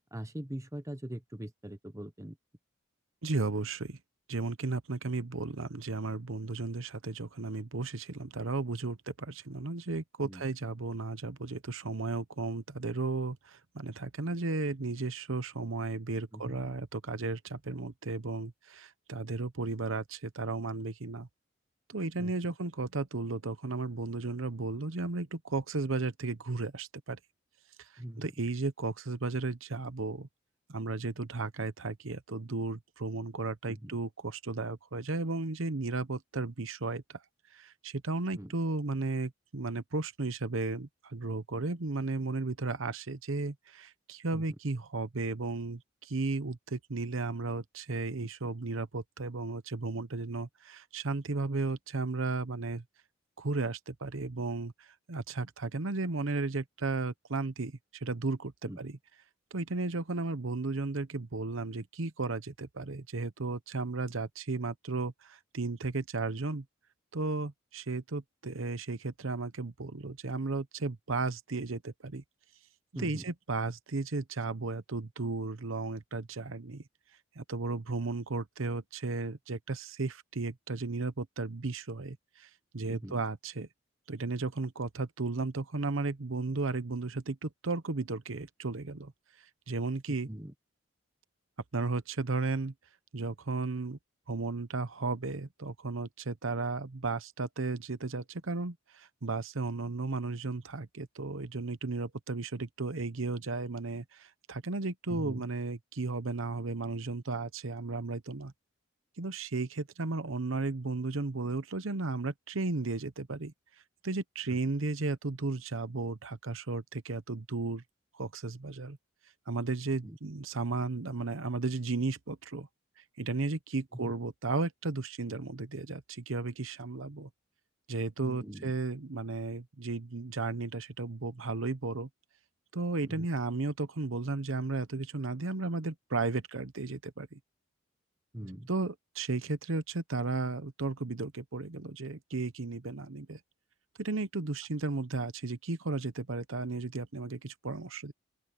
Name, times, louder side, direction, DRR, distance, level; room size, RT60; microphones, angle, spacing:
voice 1, 0.1-2.4 10.2-10.4 16.3-16.6 22.2-22.3 28.0-28.3 33.7-34.0 38.3-38.5 44.3-44.4 58.7-58.8 72.9-73.2 82.8-83.1 90.1-90.5 105.1-105.4 114.5-114.6 120.0-120.2 124.0-124.1 128.2-128.7 133.0-133.3 138.3-138.7, right 1 dB, 15° right, 1.0 m, -42 dB
voice 2, 3.2-4.0 4.3-21.3 21.9-27.2 27.8-30.3 30.7-37.2 37.5-52.8 53.4-59.0 59.5-66.6 67.1-72.2 73.0-76.8 77.4-83.7 84.1-89.1 89.7-90.3 91.7-92.7 93.1-94.0 94.3-108.5 109.2-113.5 114.0-117.8 118.1-119.0 119.5-122.7 123.2-127.3 127.9-132.1 132.7-137.4 138.7-143.4 144.0-148.1, right 3 dB, 75° right, 0.9 m, -34 dB
open air
head